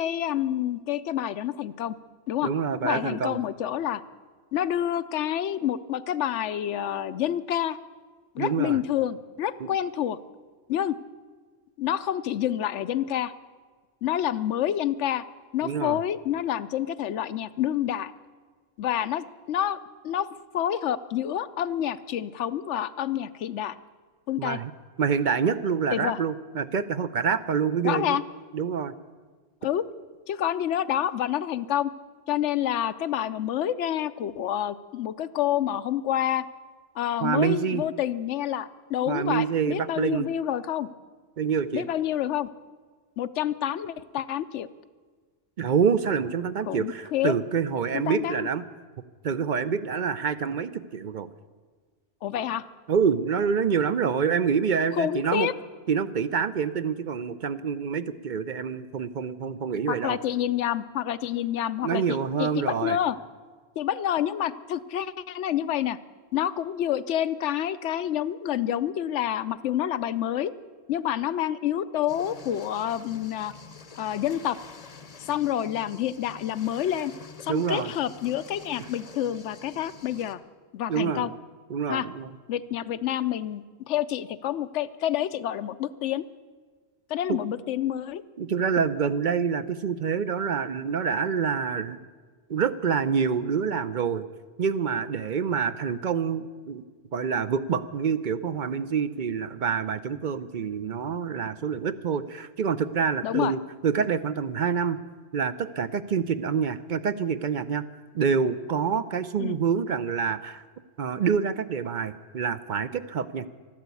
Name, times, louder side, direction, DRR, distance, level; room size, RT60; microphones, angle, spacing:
voice 1, 0.0-2.0 2.3-2.5 2.8-4.0 4.5-7.8 8.3-10.2 10.7-11.0 11.8-13.3 14.0-15.2 15.5-18.1 18.8-19.8 20.0-20.3 20.5-23.8 24.3-24.6 25.9-26.2 27.8-28.2 29.6-29.8 30.3-31.9 32.3-36.5 37.0-40.9 41.7-42.5 43.2-44.7 46.7-47.4 47.9-48.5 52.2-52.6 54.9-55.5 59.9-63.2 63.8-66.0 66.3-70.5 70.9-73.5 74.0-74.6 75.2-77.1 77.4-80.4 80.7-81.3 81.9-82.1 82.5-86.2 87.1-88.2 88.8-88.9 103.2-103.5 109.4-109.6, left 11 dB, 85° left, 13 dB, 0.9 m, -28 dB
voice 2, 2.4-3.4 8.4-8.8 9.6-9.7 15.6-16.0 24.4-24.7 25.0-28.2 28.5-28.9 37.2-37.8 39.1-40.3 41.4-41.8 45.6-48.6 49.2-51.3 52.9-55.5 55.9-60.2 61.8-63.0 77.5-77.9 80.9-81.3 81.7-82.3 87.3-87.4 88.4-92.0 92.5-94.3 94.6-96.8 97.1-105.0 105.3-107.8 108.1-110.6 111.0-113.5, right 6 dB, 55° right, 13 dB, 0.6 m, -27 dB
sound 1, 72.1-80.3, left 5 dB, 40° left, 0.8 m, -47 dB
13.5 x 12.0 x 8.3 m, 1.5 s
omnidirectional pair, 1.2 m